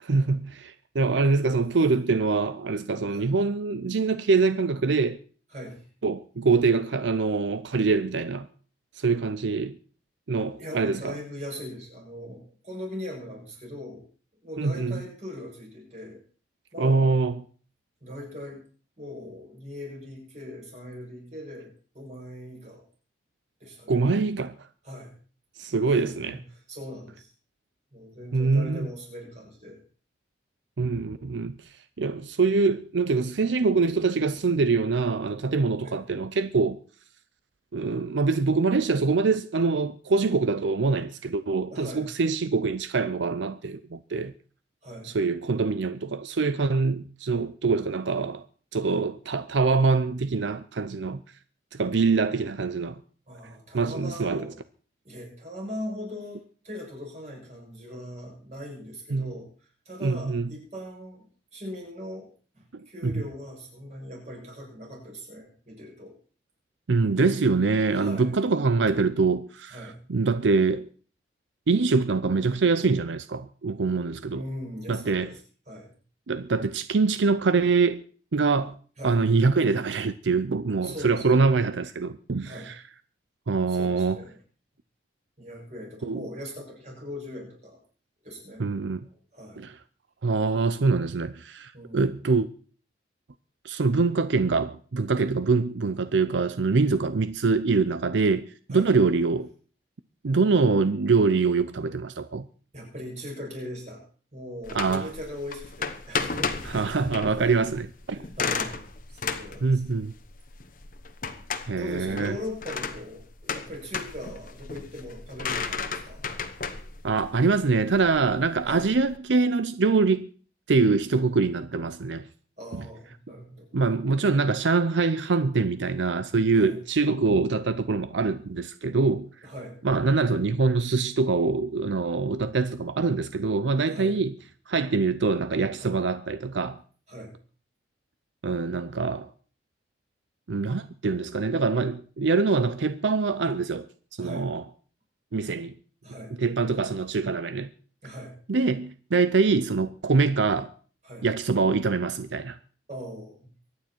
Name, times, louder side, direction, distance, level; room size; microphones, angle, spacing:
voice 1, 0.0-5.2 6.0-8.5 8.9-9.8 10.3-11.2 14.6-15.0 16.8-17.4 23.9-24.7 25.6-26.4 28.3-28.9 30.8-36.8 37.7-44.3 45.0-48.4 48.7-51.2 51.7-53.0 53.7-54.5 59.1-59.3 60.0-60.5 62.7-63.2 66.9-70.9 71.7-74.4 74.9-75.3 76.3-78.0 78.3-78.8 79.0-82.8 83.5-84.2 86.0-86.3 88.6-89.0 89.6-89.8 90.2-92.5 93.6-99.5 100.2-102.5 104.7-105.1 106.7-108.2 109.6-110.1 111.7-112.4 117.0-120.3 120.7-122.3 122.7-122.8 123.7-129.3 129.8-134.3 134.7-136.8 138.4-139.3 140.5-143.9 144.2-144.6 145.3-145.7 146.4-147.7 148.5-150.7 151.2-152.6, right 4 dB, 85° right, 0.6 m, -24 dB
voice 2, 5.5-5.8 10.6-14.0 14.4-16.2 16.7-17.2 18.0-18.6 19.0-22.8 23.6-24.0 24.8-25.1 25.9-26.4 26.7-27.3 27.9-29.8 31.1-31.3 35.8-36.0 41.7-42.1 44.8-45.1 48.8-49.1 53.3-54.6 55.0-59.5 59.9-61.2 61.5-62.3 62.5-66.1 67.9-68.4 69.7-70.0 74.3-75.3 75.7-75.9 79.0-79.2 80.8-81.4 82.4-82.7 83.7-84.4 85.4-87.8 88.2-88.8 89.3-89.7 91.7-92.1 98.7-98.9 102.7-104.0 104.3-107.7 108.1-108.8 109.1-110.0 111.8-116.2 118.7-118.8 122.6-123.7 126.5-126.8 129.4-129.8 133.9-134.1 135.8-135.9 137.1-137.3 144.2-144.5 146.0-146.3 148.0-148.3 151.0-151.3 152.9-153.5, equal, 40° right, 7.2 m, -40 dB
sound 1, 104.7-119.2, left 5 dB, 45° left, 1.1 m, -34 dB
23.5 x 9.8 x 4.5 m
head